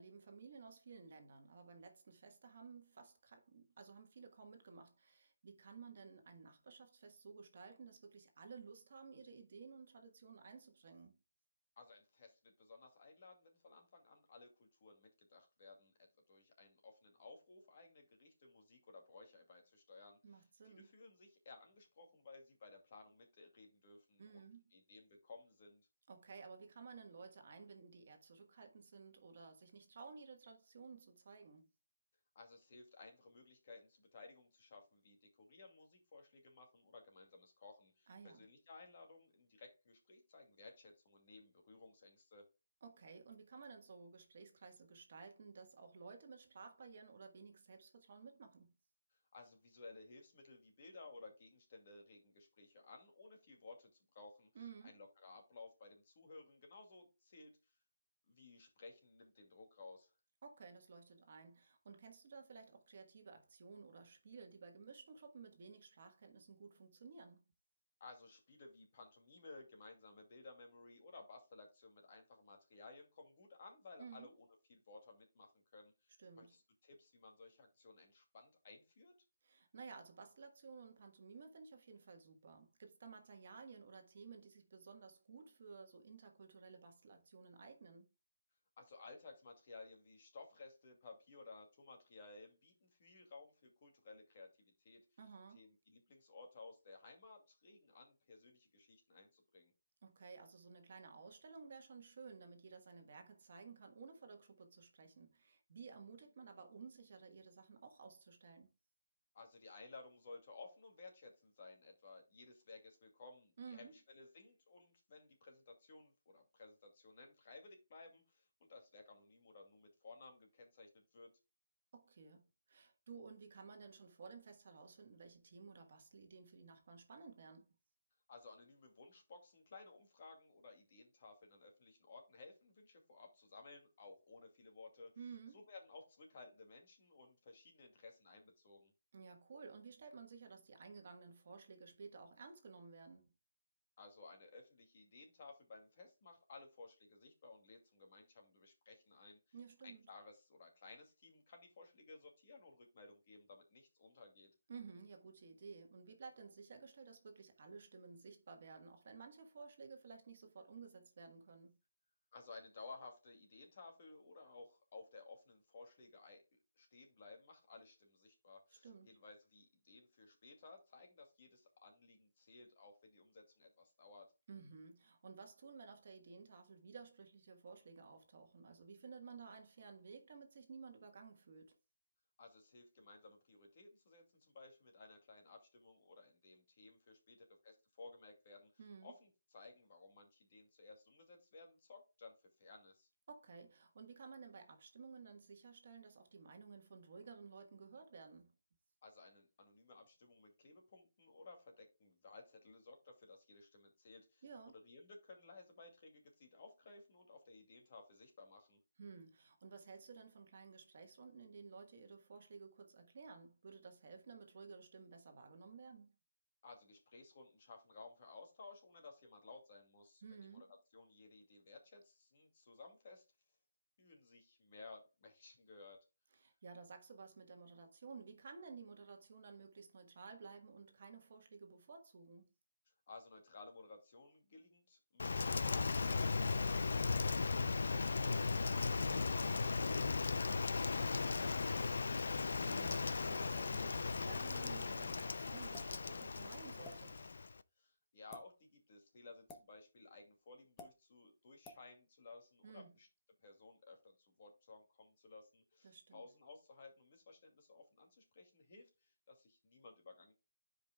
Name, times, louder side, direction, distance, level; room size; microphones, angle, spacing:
voice 1, 0.0-11.2 20.2-20.9 24.2-24.7 26.1-31.7 38.1-38.4 42.8-48.7 54.5-54.9 60.4-67.4 74.0-74.3 76.2-76.5 79.4-88.1 95.2-95.6 100.0-108.7 113.6-113.9 121.9-127.7 135.2-135.6 139.1-143.3 149.5-150.0 154.7-161.8 168.8-169.2 174.5-181.8 188.8-189.1 193.3-198.5 204.4-204.7 209.0-216.1 220.2-220.7 226.3-232.5 238.5-239.0 242.6-247.2 252.6-252.9 255.8-256.2, right 5 dB, 45° right, 1.3 m, -55 dB
voice 2, 11.8-25.9 32.3-42.4 49.3-54.5 54.8-57.6 58.3-60.1 68.0-79.1 88.8-95.0 95.5-99.7 109.3-121.3 128.3-135.1 135.5-138.9 144.0-149.4 149.8-154.5 162.3-166.4 166.8-174.3 182.4-188.7 189.0-192.3 192.6-193.1 199.0-204.4 204.7-208.8 216.6-220.6 220.9-223.2 224.0-226.0 232.9-242.5 247.8-253.1 253.4-260.3, left 3 dB, 40° left, 2.3 m, -58 dB
Rain, 235.2-247.6, left 4 dB, 65° left, 0.4 m, -37 dB
sound 1, 245.7-246.0 246.8-247.0 248.2-248.4 249.5-249.7 250.8-250.9 251.6-251.8, left 2 dB, 10° left, 0.8 m, -52 dB
13.0 x 5.1 x 2.3 m
hypercardioid pair, 175°, 0 cm